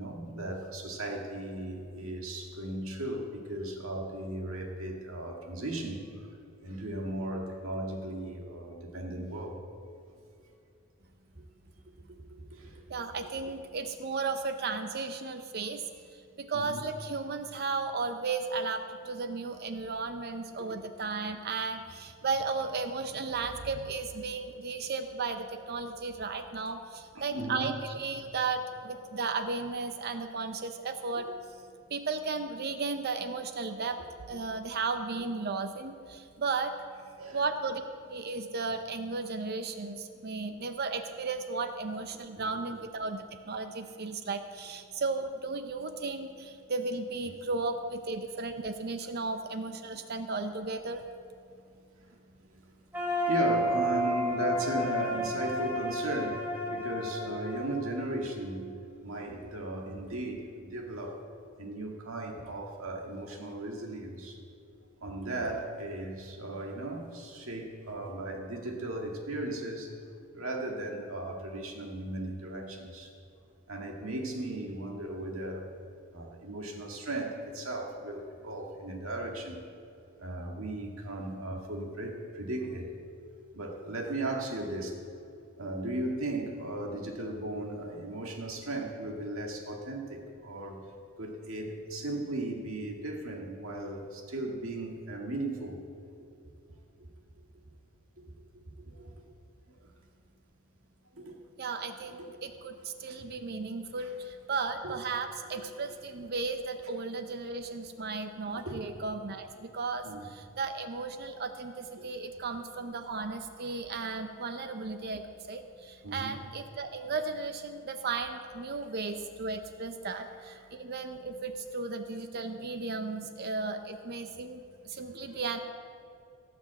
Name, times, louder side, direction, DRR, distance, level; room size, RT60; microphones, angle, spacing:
voice 1, 0.0-6.0 6.6-9.6 12.1-13.0 16.5-16.8 20.6-20.8 27.1-27.8 37.2-37.5 40.1-40.3 53.3-61.2 61.6-64.4 65.0-69.9 70.3-73.1 73.7-75.7 76.1-79.6 80.2-82.9 83.5-85.0 85.6-90.8 91.2-95.8 97.0-97.1 98.2-98.3 98.8-99.1 101.1-101.4 102.2-102.3 103.1-103.3 104.0-104.1 104.8-105.0 108.5-108.9 110.0-110.2 112.0-112.1 113.6-113.7 116.0-116.4 120.1-120.7 125.1-125.4, right 1 dB, 75° right, 1 dB, 1.9 m, -36 dB
voice 2, 12.9-15.9 16.4-31.3 31.9-34.0 34.3-36.7 37.3-37.8 38.1-51.0 101.6-125.6, right 4 dB, 50° right, 8 dB, 0.6 m, -35 dB
sound 1, 52.9-58.8, left 1 dB, 10° right, 2.7 m, -32 dB
17.5 x 6.0 x 7.6 m, 2.5 s
head